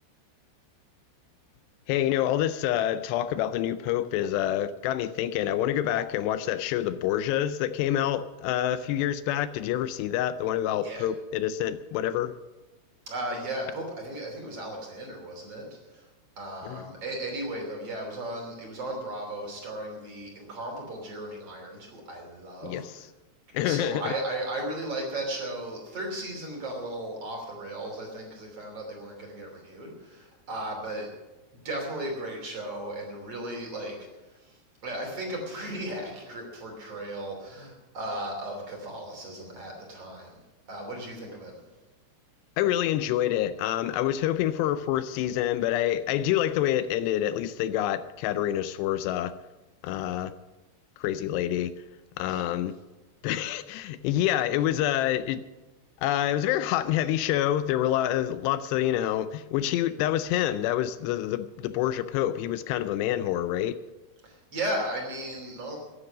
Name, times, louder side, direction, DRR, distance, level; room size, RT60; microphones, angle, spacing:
voice 1, 1.9-12.3 16.6-16.9 22.6-23.1 23.5-24.1 42.6-49.4 49.8-50.3 51.0-51.7 52.2-52.7 53.2-55.4 56.0-63.8, left 12 dB, 85° left, 13 dB, 2.7 m, -27 dB
voice 2, 13.1-16.1 16.4-22.8 23.6-31.1 31.5-40.3 40.7-41.5 52.2-52.4 64.2-65.8, right 1 dB, 40° right, 1 dB, 3.6 m, -36 dB
14.5 x 9.8 x 7.3 m, 1.1 s
omnidirectional pair, 4.9 m